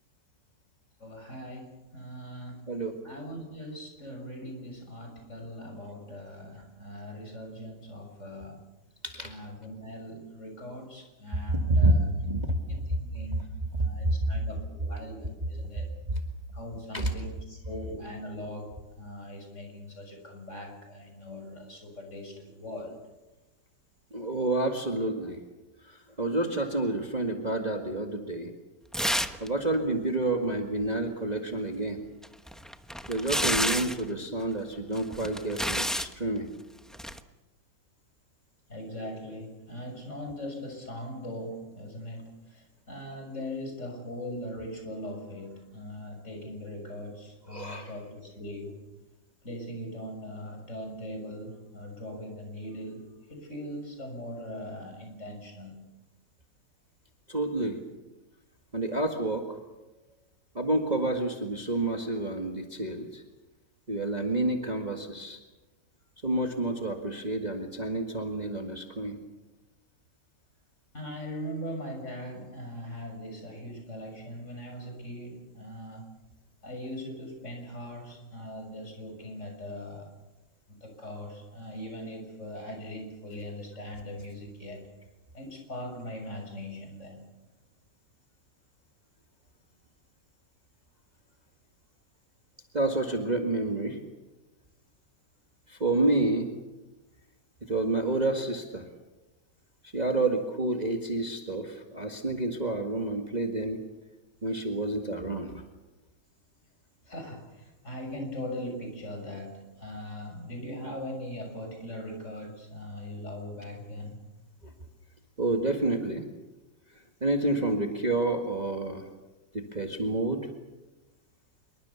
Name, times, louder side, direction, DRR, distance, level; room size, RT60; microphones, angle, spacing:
voice 1, 1.0-2.6 3.0-8.6 9.2-12.1 12.6-13.5 13.7-15.9 16.5-23.0 38.7-48.8 49.4-55.8 70.9-76.1 76.6-80.1 80.7-84.8 85.3-87.2 107.0-114.2, left 1 dB, 40° left, 3 dB, 7.0 m, -40 dB
voice 2, 2.7-3.0 9.0-9.3 11.5-12.5 12.9-13.0 16.9-17.1 24.1-25.4 25.8-28.5 29.4-32.0 33.1-36.5 47.5-47.9 57.3-57.8 58.7-59.6 60.6-63.2 63.9-65.4 66.2-69.2 92.7-94.0 95.7-96.5 97.6-98.9 99.8-103.8 104.4-105.5 114.6-114.7 115.4-116.3 117.2-119.0 119.5-120.5, right 2 dB, 25° right, 3 dB, 1.9 m, -29 dB
sound 1, 28.9-29.5 29.7-29.8 32.2-34.0 35.0-36.1 36.9-37.2, equal, ahead, 0.6 m, -29 dB
26.5 x 23.0 x 7.1 m, 1.1 s
omnidirectional pair, 2.0 m